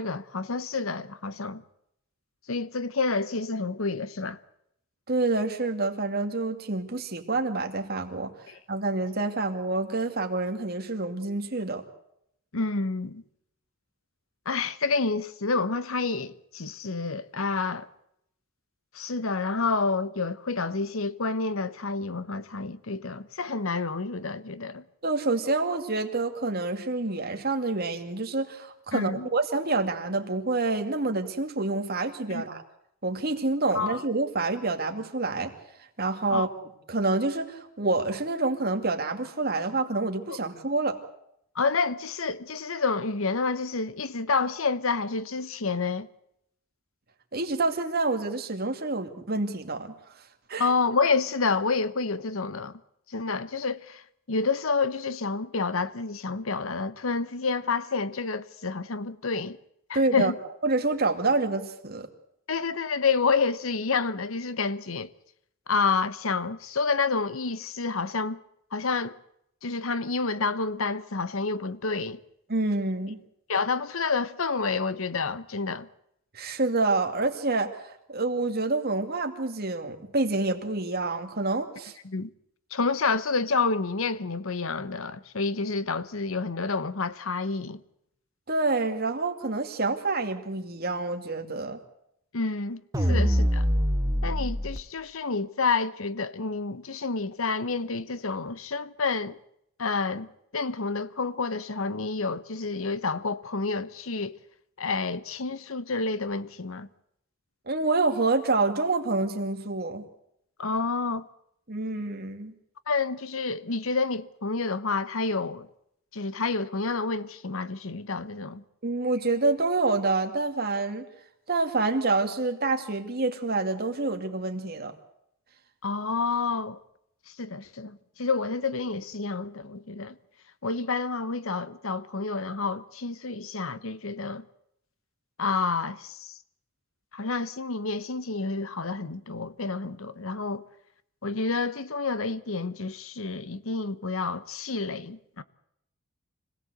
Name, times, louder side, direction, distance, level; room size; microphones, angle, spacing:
voice 1, 0.0-1.6 2.5-4.4 8.5-8.6 12.5-13.2 14.5-17.9 18.9-24.8 28.9-29.3 32.3-32.4 33.7-34.0 36.3-36.5 41.5-46.1 50.6-52.8 53.1-54.0 54.3-59.6 59.9-60.4 62.5-65.1 65.7-68.4 68.7-69.2 69.6-72.2 73.5-75.9 82.0-82.3 82.7-87.8 92.3-93.7 94.2-99.4 99.8-100.3 100.5-104.4 104.8-106.9 110.6-111.3 112.9-115.7 116.1-118.6 125.8-126.8 127.4-130.2 130.6-134.4 135.4-136.3 137.1-140.6 141.2-145.4, left 4 dB, 75° left, 1.0 m, -29 dB
voice 2, 5.1-8.3 8.7-11.8 25.0-32.6 33.0-35.5 36.0-36.5 36.9-41.0 47.3-49.9 50.5-50.7 59.9-60.3 60.6-62.1 72.5-73.2 76.3-81.9 88.5-91.8 93.1-93.3 107.7-110.1 111.7-112.5 118.8-121.1 121.5-124.9, right 3 dB, 50° right, 2.4 m, -27 dB
sound 1, 92.9-94.8, equal, 15° right, 1.6 m, -24 dB
25.5 x 17.0 x 8.1 m
head